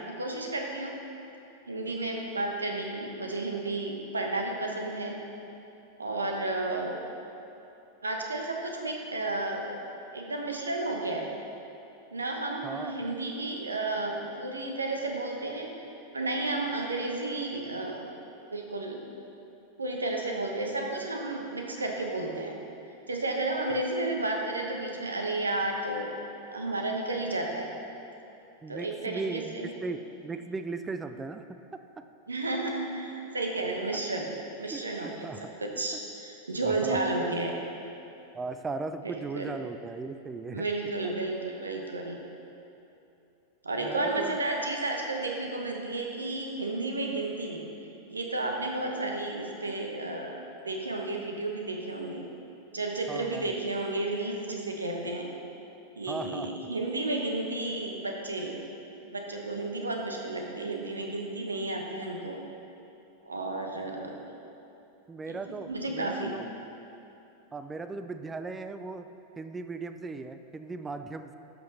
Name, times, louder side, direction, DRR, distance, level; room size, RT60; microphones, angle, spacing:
voice 1, 0.1-1.0 1.7-5.1 6.0-7.0 8.0-9.8 10.1-11.3 12.1-15.8 16.1-18.1 18.5-19.0 19.8-22.5 23.1-26.2 26.5-27.7 28.7-29.7 32.3-34.3 34.6-35.1 35.6-37.6 39.3-39.5 40.5-42.2 43.6-47.6 48.1-52.2 52.7-55.3 56.0-58.7 59.0-62.4 63.3-64.1 65.3-65.4 65.7-66.3, right 2 dB, 75° right, 1 dB, 1.1 m, -32 dB
voice 2, 28.6-31.4 34.7-35.5 36.6-37.0 38.3-40.7 41.0-41.1 43.8-44.4 53.1-53.5 56.1-56.6 65.1-66.4 67.5-69.1 69.4-71.4, right 3 dB, 15° right, 9 dB, 0.4 m, -37 dB
13.0 x 5.7 x 4.2 m, 2.8 s
figure-of-eight pair, 90°, 0 cm